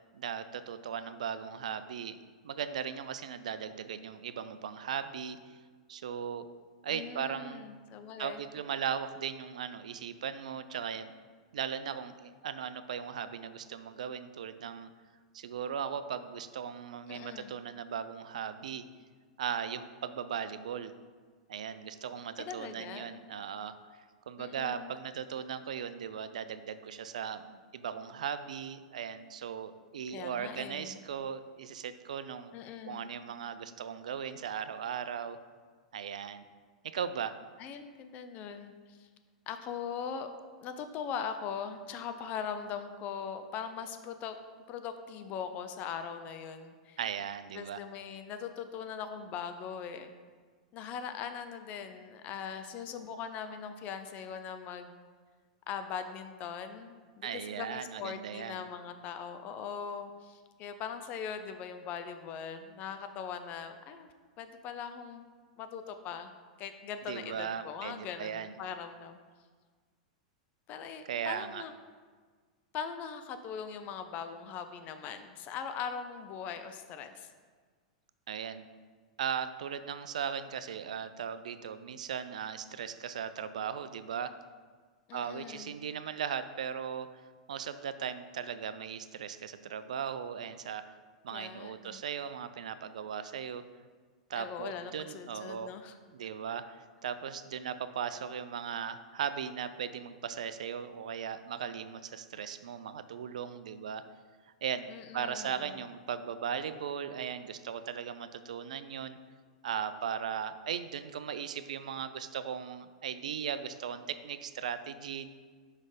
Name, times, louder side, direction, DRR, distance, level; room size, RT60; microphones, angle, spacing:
voice 1, 0.1-2.2 2.4-5.4 5.9-6.5 6.8-7.6 8.2-11.1 11.5-14.9 15.3-18.8 19.4-20.9 21.5-23.8 24.3-32.5 32.9-35.4 35.9-36.4 36.8-37.4 47.0-47.8 57.2-58.7 67.1-68.5 71.1-71.6 78.3-78.7 79.2-84.4 85.1-87.2 87.5-90.9 91.2-93.6 94.3-95.7 96.1-104.0 104.6-104.9 105.1-109.2 109.6-115.3, right 8 dB, 80° right, 12 dB, 0.3 m, -38 dB
voice 2, 6.9-8.4 17.1-17.5 22.4-23.2 24.4-24.9 30.1-31.0 32.5-33.1 37.6-39.1 39.5-40.3 40.6-44.4 44.7-47.0 47.5-50.1 50.7-54.9 55.7-65.3 65.6-66.3 66.6-69.2 70.7-71.7 72.7-77.3 85.1-85.7 91.3-92.0 94.4-96.0 104.9-105.7, left 7 dB, 40° left, 8 dB, 0.6 m, -41 dB
5.2 x 4.2 x 5.0 m, 1.5 s
hypercardioid pair, 105°, 4 cm